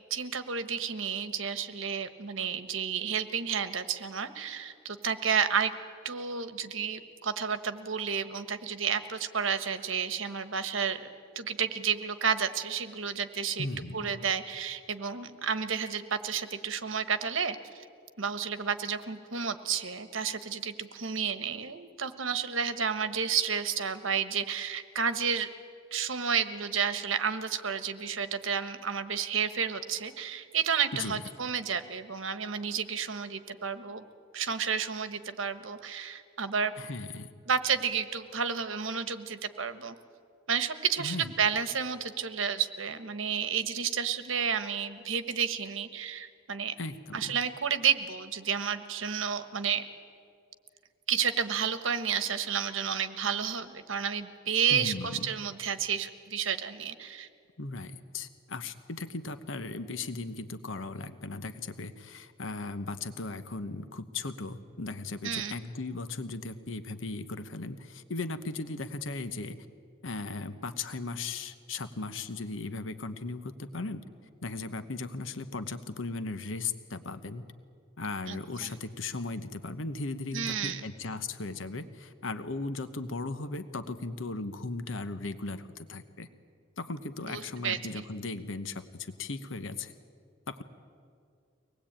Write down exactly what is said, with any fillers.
চিন্তা করে দেখিনি যে আসলে মানে যেই হেল্পিং হ্যান্ড আছে আমার, তো তাকে আরেকটু যদি কথাবার্তা বলে এবং তাকে যদি অ্যাপ্রোচ করা যায় যে সে আমার বাসার টুকিটাকি যেগুলো কাজ আছে সেগুলো যাতে সে হুম, একটু হুম। করে দেয় এবং আমি দেখা যায় বাচ্চার সাথে একটু সময় কাটালে বা হচ্ছে হলো গিয়ে বাচ্চা যখন ঘুমোচ্ছে তার সাথে যদি একটু ঘুমিয়ে নেই, তখন আসলে দেখা যায় আমার যে স্ট্রেসটা বা এই যে কাজের সময়গুলো যে আসলে আন্দাজ করার যে বিষয়টাতে আম আমার বেশ হেরফের হচ্ছে, এটা অনেকটা জি। হয়তো কমে যাবে এবং আমি আমার নিজেকে সময় দিতে পারবো, সংসারে সময় দিতে পারবো। আবার হ্যাঁ, বাচ্চার দিকে একটু ভালোভাবে মনোযোগ দিতে পারবো। মানে সবকিছু আসলে রাইট। ব্যালেন্স এর মধ্যে চলে আসবে। মানে এই জিনিসটা আসলে আমি ভেবে দেখিনি। মানে একদম। আসলে আমি করে দেখব। যদি আমার জন্য মানে কিছু একটা ভালো করে নিয়ে আসা আসলে আমার জন্য অনেক ভালো হবে। কারণ আমি বেশ হুম। কষ্টের মধ্যে আছি এই স বিষয়টা নিয়ে। রাইট। আস এটা কিন্তু আপনার বেশিদিন কিন্তু করাও লাগবে না। দেখা যাবে আ বাচ্চা তো এখন খুব ছোট। দেখা যাবে যে হুম, এক দুই বছর যদি আপনি এভাবে ইয়ে করে ফেলেন। ইভেন আপনি যদি দেখা যায় যে অ্যা পাঁচ ছয় মাস সাত মাস যদি এভাবে কন্টিনিউ করতে পারেন, দেখা যাবে আপনি যখন আসলে পর্যাপ্ত পরিমাণের রেস্টটা পাবেন, আর ওর আচ্ছা। সাথে একটু সময় দিতে পারবেন। ধীরে, ধীরে কিন্তু আপনি হুম, অ্যাডজাস্ট হয়ে যাবে। আর ও যত বড় হবে তত কিন্তু ওর ঘুমটা আরো রেগুলার হতে থাকবে। তখন কিন্তু বুঝতে একসময় আপনি পেরেছি। যখন দেখবেন সবকিছু ঠিক হয়ে গেছে, তখন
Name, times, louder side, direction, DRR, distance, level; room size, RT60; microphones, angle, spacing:
voice 1, 0.1-5.7 6.0-11.1 11.3-13.7 13.9-17.8 18.2-25.5 25.9-34.0 34.3-36.7 37.5-39.9 40.5-46.7 47.1-49.9 51.1-57.3 65.2-65.6 78.3-78.7 80.3-80.9 87.2-88.0, right 7 dB, 75° right, 10 dB, 1.3 m, -31 dB
voice 2, 13.6-14.2 30.9-31.2 36.8-37.3 41.0-41.3 46.8-47.3 54.7-55.3 57.6-69.6 70.0-74.0 74.4-77.4 78.0-86.3 86.8-89.9 90.5-90.6, left 3 dB, 75° left, 11 dB, 1.0 m, -37 dB
24.5 x 19.5 x 8.9 m, 2.3 s
head